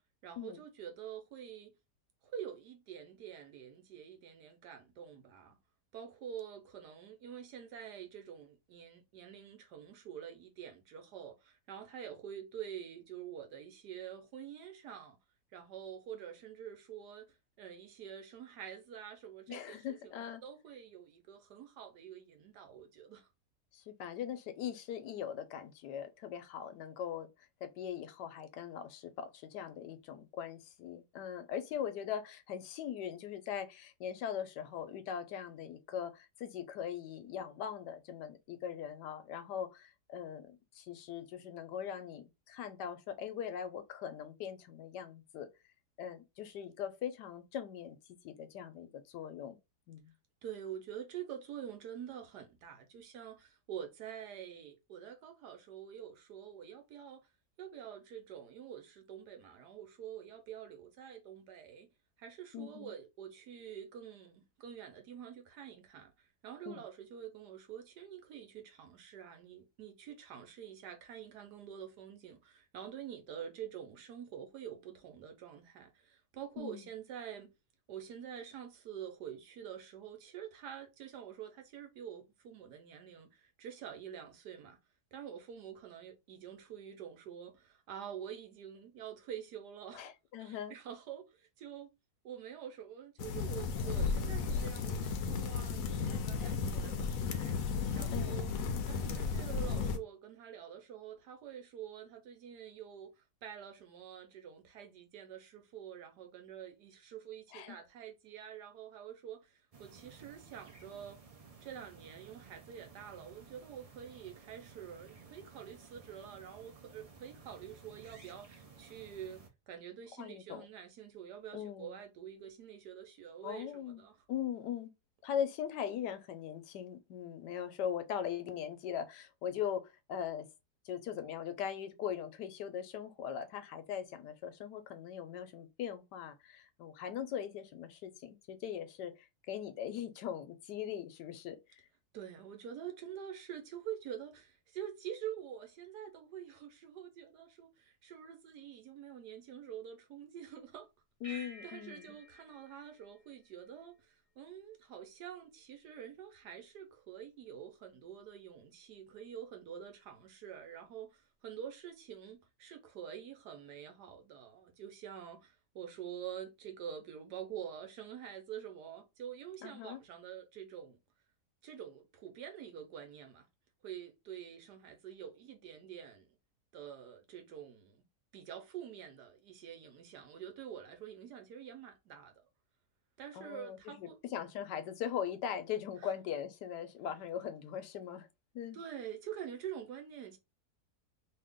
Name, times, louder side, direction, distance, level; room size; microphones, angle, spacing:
voice 1, 0.2-1.7 2.2-5.6 5.9-15.2 15.5-23.3 50.4-57.2 57.6-61.9 62.2-77.5 77.9-84.8 85.1-90.1 90.4-91.9 92.2-97.6 97.9-98.5 98.9-111.2 111.6-124.2 142.1-150.9 151.3-171.0 171.6-173.5 173.8-176.4 176.7-178.0 178.3-182.3 183.2-184.2 186.0-186.1 188.7-190.4, right 9 dB, 85° right, 1.4 m, -47 dB
voice 2, 19.5-20.4 23.7-27.3 27.6-45.5 46.0-48.0 48.2-49.6 49.9-50.1 62.5-62.9 66.7-66.8 76.6-76.9 89.9-90.7 98.1-98.4 107.5-107.8 120.2-120.6 121.5-122.0 123.4-124.0 124.3-124.9 125.2-130.5 130.8-141.6 151.2-152.2 169.6-170.0 183.3-188.3 188.5-188.8, left 9 dB, 90° left, 1.3 m, -40 dB
sound 1, 93.2-100.0, left 5 dB, 70° left, 0.9 m, -34 dB
sound 2, 109.7-119.5, right 4 dB, 65° right, 0.3 m, -56 dB
sound 3, 151.2-154.0, right 1 dB, 30° left, 0.7 m, -53 dB
2.9 x 2.8 x 3.4 m
omnidirectional pair, 1.7 m